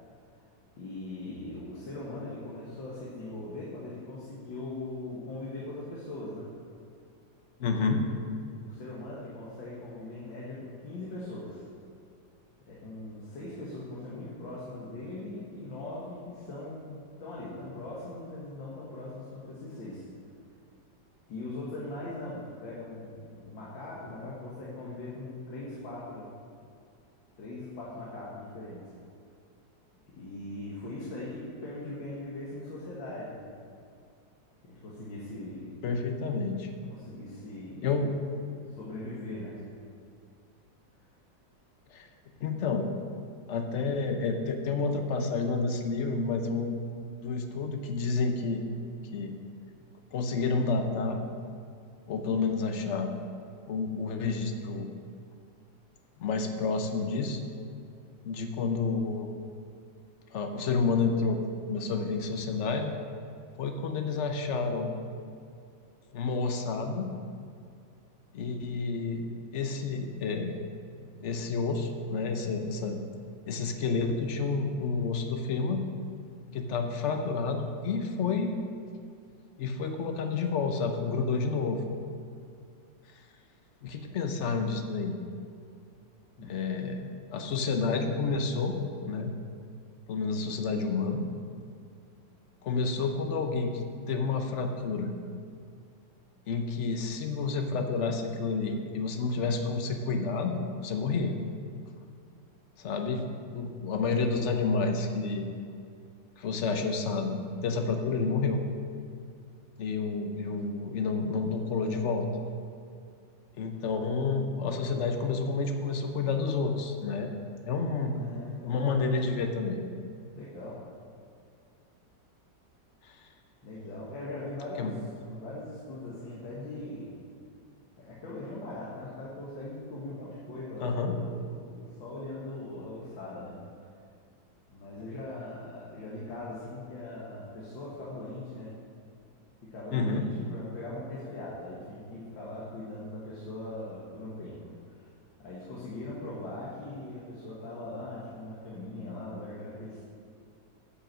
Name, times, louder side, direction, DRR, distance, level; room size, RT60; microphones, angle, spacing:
voice 1, 0.8-6.5 7.6-7.9 8.3-8.4 8.6-11.6 12.7-20.1 21.3-26.3 27.4-28.8 30.2-33.5 34.6-35.7 36.9-38.1 38.6-39.5 86.4-86.5 118.2-119.2 120.3-120.8 123.6-124.9 125.3-127.1 128.0-133.5 133.8-133.9 134.7-138.7 139.7-144.7 145.0-145.1 145.4-150.0, left 2 dB, 80° left, -6 dB, 2.2 m, -40 dB
voice 2, 7.6-8.0 35.8-36.7 37.8-38.2 41.9-42.1 42.4-42.9 43.5-46.8 47.2-48.6 49.1-49.3 50.1-51.2 52.1-53.1 53.7-54.9 56.2-57.4 58.2-59.3 60.3-61.4 61.7-62.9 63.6-64.9 66.1-67.1 68.3-69.3 69.5-70.6 71.2-73.0 73.5-75.8 76.5-78.6 79.6-81.8 83.8-85.2 86.5-87.0 87.3-88.8 89.0-89.3 90.1-91.3 92.6-95.1 96.5-101.3 102.8-103.2 103.5-105.5 106.4-108.6 109.8-112.3 113.5-117.3 117.6-118.1 118.6-119.8 123.0-123.1 124.8-124.9 130.8-131.2 139.9-140.3, left 4 dB, 55° left, 5 dB, 0.9 m, -29 dB
9.9 x 5.4 x 7.4 m, 2.3 s
omnidirectional pair, 2.0 m